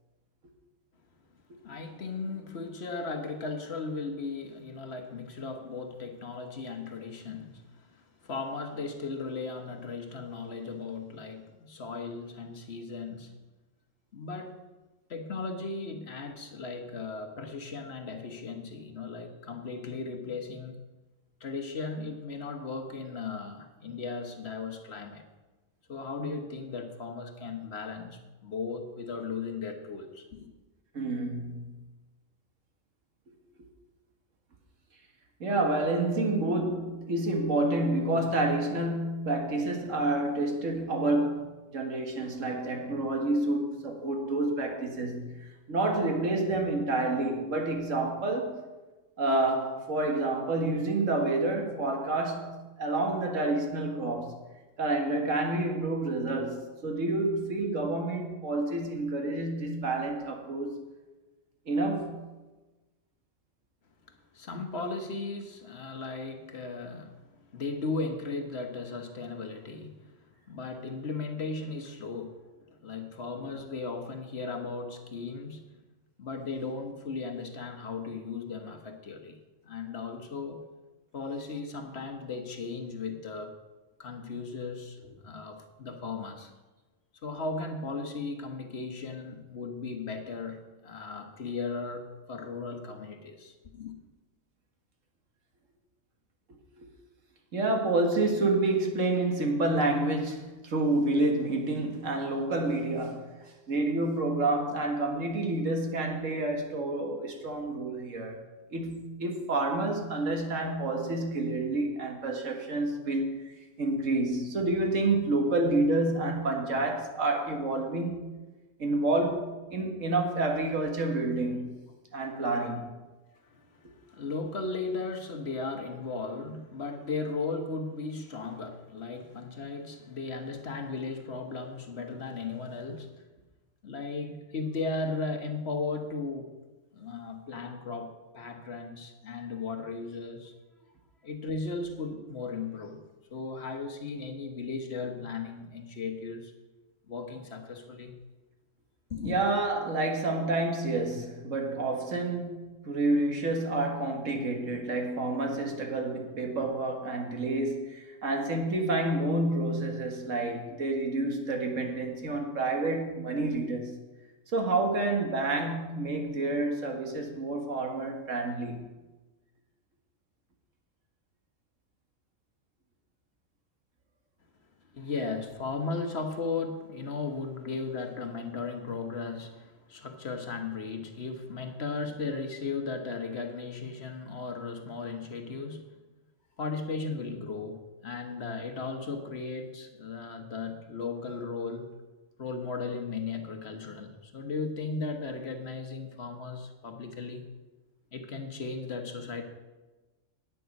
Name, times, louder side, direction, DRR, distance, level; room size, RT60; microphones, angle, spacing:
voice 1, 1.6-13.3 14.1-14.6 15.1-20.8 21.4-25.2 25.9-30.5 64.1-67.2 67.5-70.0 70.5-72.4 72.8-75.7 76.2-79.4 79.6-80.6 81.1-83.6 84.0-86.5 87.2-94.0 123.4-133.2 133.8-136.5 136.9-140.5 141.2-143.0 143.3-146.5 147.1-148.1 149.1-149.4 174.9-185.9 186.6-191.9 192.4-197.4 198.1-199.4, left 4 dB, 55° left, 5 dB, 1.4 m, -36 dB
voice 2, 30.9-31.7 35.4-48.6 49.2-54.4 54.8-60.8 61.7-62.3 96.8-96.9 97.5-108.4 108.7-113.5 113.8-118.3 118.8-121.8 122.1-122.9 149.2-164.0 164.5-168.8, right 2 dB, 80° right, 3 dB, 1.9 m, -29 dB
10.0 x 9.5 x 5.3 m, 1.2 s
omnidirectional pair, 1.3 m